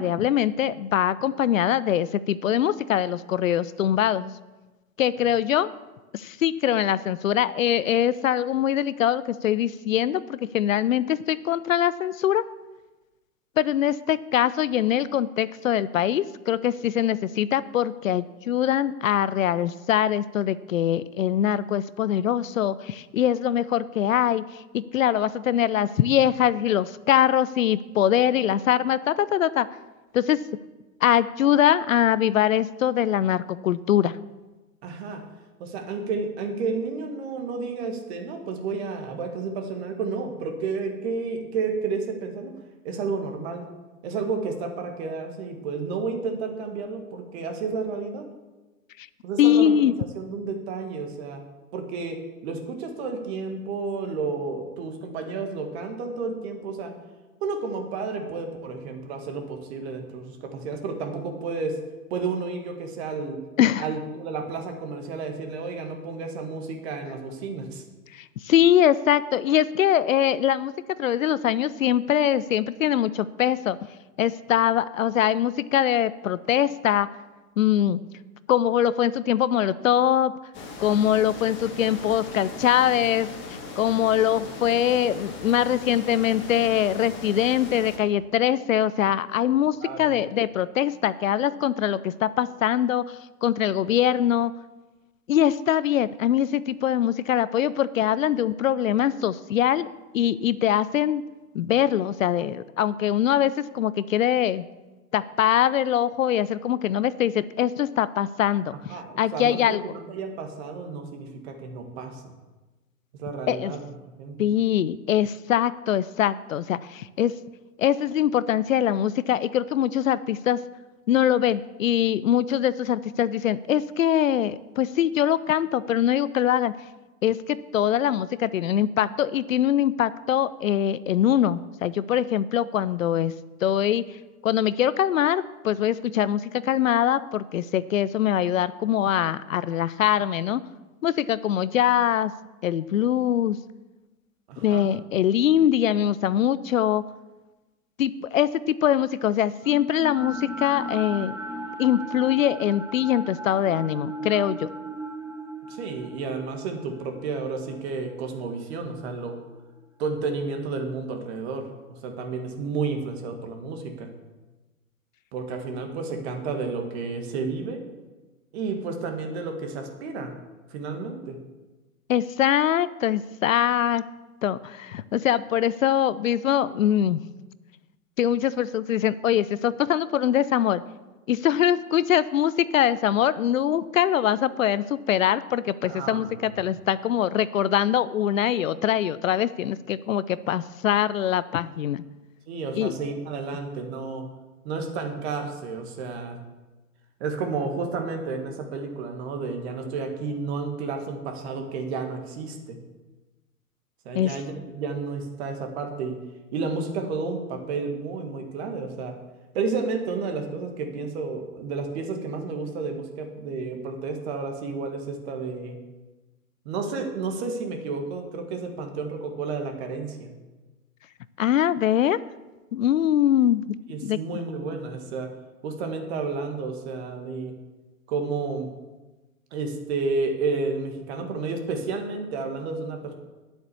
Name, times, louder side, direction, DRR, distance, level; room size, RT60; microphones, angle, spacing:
voice 1, 0.0-4.3 5.0-5.7 6.1-12.4 13.6-29.7 30.1-30.4 31.0-34.2 49.0-49.1 49.4-49.9 63.6-63.8 68.1-70.7 71.0-73.8 74.2-77.1 77.6-78.0 78.5-80.3 80.8-83.3 83.8-94.5 95.3-99.9 100.1-101.2 101.5-104.7 105.1-108.8 109.2-109.8 113.5-113.7 114.4-117.3 117.8-120.6 121.1-126.7 127.2-133.3 133.6-134.0 134.4-140.6 141.0-142.3 142.6-143.6 144.6-147.0 148.0-151.4 151.8-154.7 172.1-174.0 174.4-177.2 178.2-180.8 181.3-192.0 192.7-193.0 204.1-204.4 221.4-222.2 222.7-224.2, left 11 dB, 65° left, 18 dB, 0.6 m, -23 dB
voice 2, 34.8-35.2 35.6-42.6 42.8-43.6 44.0-48.3 49.2-51.4 51.7-56.9 57.4-61.8 62.1-63.4 63.8-67.8 89.8-90.1 108.9-112.3 113.2-113.9 114.2-114.3 144.5-144.9 155.7-159.4 160.0-164.1 165.3-167.8 168.5-170.3 170.7-171.4 185.8-186.4 192.5-194.2 194.6-196.4 197.2-202.8 204.1-206.2 206.5-209.2 209.5-215.8 216.7-220.3 223.9-225.3 225.6-227.5 228.1-228.7 229.5-233.1, right 4 dB, 45° right, 4 dB, 1.9 m, -31 dB
sound 1, 80.5-88.0, left 3 dB, 25° left, 1.8 m, -38 dB
sound 2, 149.6-159.8, right 1 dB, 5° right, 1.1 m, -37 dB
9.5 x 7.9 x 7.0 m, 1.1 s
figure-of-eight pair, 110°, 43 cm